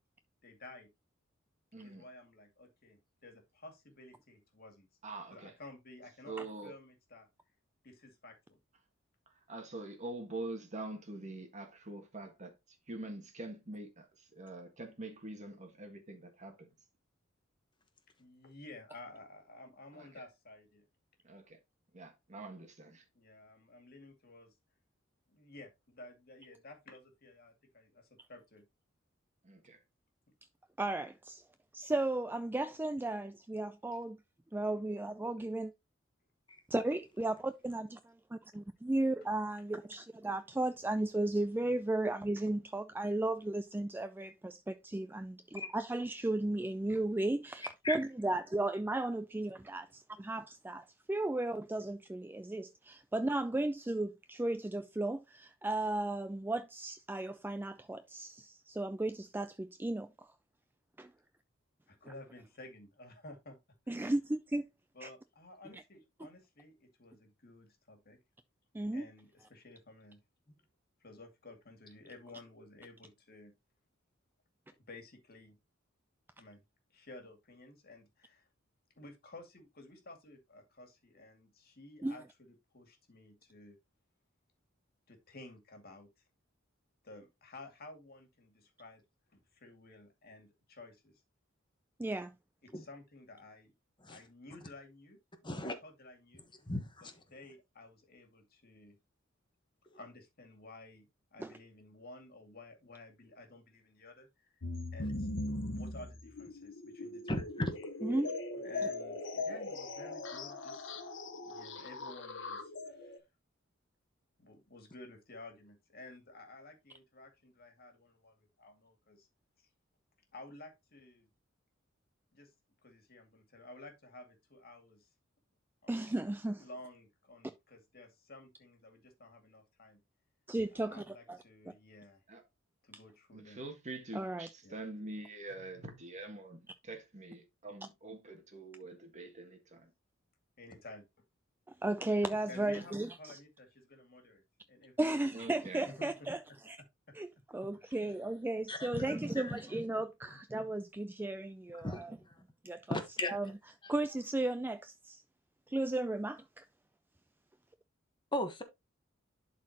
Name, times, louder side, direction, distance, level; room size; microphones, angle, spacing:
voice 1, 0.4-0.9 1.8-4.9 5.3-7.3 7.8-8.6 18.2-20.8 23.1-24.5 25.3-28.6 61.9-63.6 63.9-64.1 64.9-68.2 68.9-70.2 71.0-73.5 74.9-75.6 76.4-76.6 76.9-78.5 79.0-83.8 85.1-86.1 87.0-89.0 89.3-91.2 92.6-93.7 94.1-96.4 97.3-99.0 99.9-104.6 104.9-105.3 105.7-107.4 108.6-110.9 111.2-113.2 114.4-119.3 119.6-119.7 120.3-121.3 122.3-122.5 122.8-125.1 125.8-125.9 126.6-130.0 130.7-132.2 132.8-133.6 134.6-134.8 140.6-141.1 142.5-144.4 144.7-145.5 145.9-146.1 147.1-147.2 147.7-148.2 149.2-149.4, left 2 dB, 50° left, 2.2 m, -53 dB
voice 2, 1.7-2.0 5.0-5.5 6.3-6.7 9.3-12.5 12.9-16.7 19.9-20.2 21.2-21.6 21.9-23.0 29.4-29.8 132.3-132.4 133.3-136.6 136.9-139.9 145.3-145.8, right 2 dB, 35° right, 1.6 m, -45 dB
voice 3, 30.8-31.4 31.7-34.2 34.5-35.7 36.7-38.0 38.5-60.3 61.0-61.1 62.0-62.1 63.9-64.7 65.0-65.1 65.7-65.8 68.7-69.1 82.0-82.2 92.0-92.3 101.4-101.5 108.0-108.3 125.9-126.6 130.5-131.4 134.1-134.5 141.8-143.4 145.0-146.4 146.7-146.8 147.1-147.3 147.5-152.2 152.6-153.0 153.3-153.5 153.9-155.2 155.7-156.7, right 2 dB, 10° right, 0.4 m, -35 dB
voice 4, 95.4-95.7 96.7-97.1 107.3-107.7 148.7-149.5 151.8-152.0 152.9-153.3 158.3-158.6, left 1 dB, 25° left, 1.2 m, -36 dB
sound 1, 104.6-113.2, left 2 dB, 65° left, 1.1 m, -40 dB
11.5 x 4.2 x 2.9 m
head